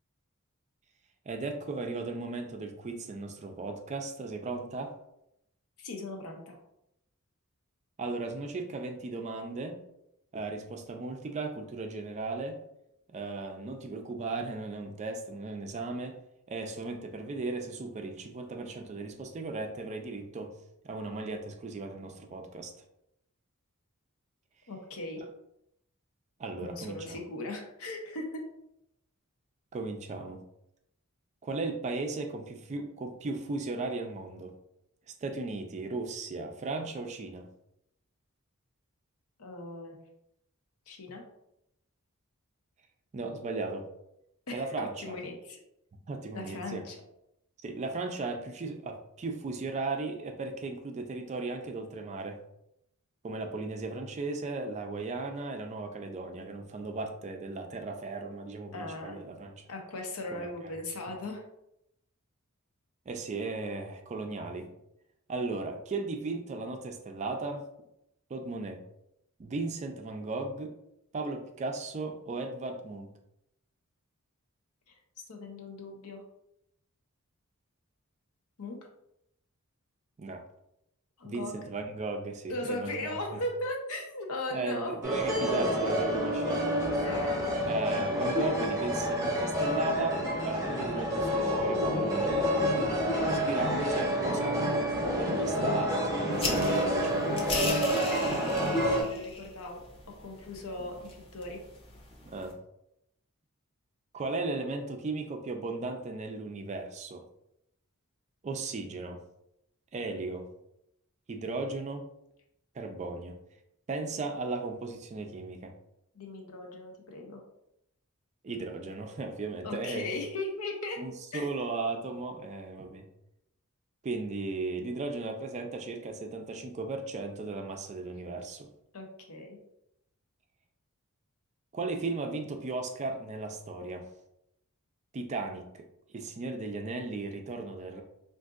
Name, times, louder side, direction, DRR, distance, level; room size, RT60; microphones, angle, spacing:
voice 1, 1.3-4.9 8.0-9.8 10.3-12.6 13.1-16.2 16.5-20.5 20.8-22.7 26.4-27.2 29.7-30.4 31.4-34.5 35.2-37.5 43.1-43.9 44.5-45.1 46.1-46.8 47.6-52.4 53.2-59.7 60.3-60.8 63.1-64.7 65.3-67.6 68.3-68.8 69.4-70.7 71.1-73.1 80.2-80.4 81.2-83.4 84.5-86.8 87.7-94.6 95.1-97.8 100.8-100.9 102.2-102.5 104.1-107.2 108.4-109.2 109.9-110.5 111.3-112.0 112.8-113.4 113.9-115.7 118.4-120.1 121.0-123.1 124.0-128.7 131.7-134.1 135.1-138.0, right 3 dB, 30° right, 5 dB, 0.3 m, -36 dB
voice 2, 5.8-6.5 24.7-25.2 26.6-28.4 39.4-40.0 40.9-41.2 44.5-45.6 46.3-47.0 58.7-59.2 59.7-61.4 75.3-76.2 78.6-78.8 81.2-81.6 82.5-84.9 85.3-85.4 87.0-87.4 98.8-99.8 100.2-101.6 116.1-117.4 119.6-121.0 121.3-121.5 128.9-129.6, left 2 dB, 85° left, 1 dB, 0.7 m, -38 dB
sound 1, 85.0-99.0, equal, 15° right, 0.7 m, -28 dB
sound 2, 96.3-102.5, left 3 dB, 25° left, 0.5 m, -39 dB
3.6 x 2.5 x 2.4 m, 0.80 s
head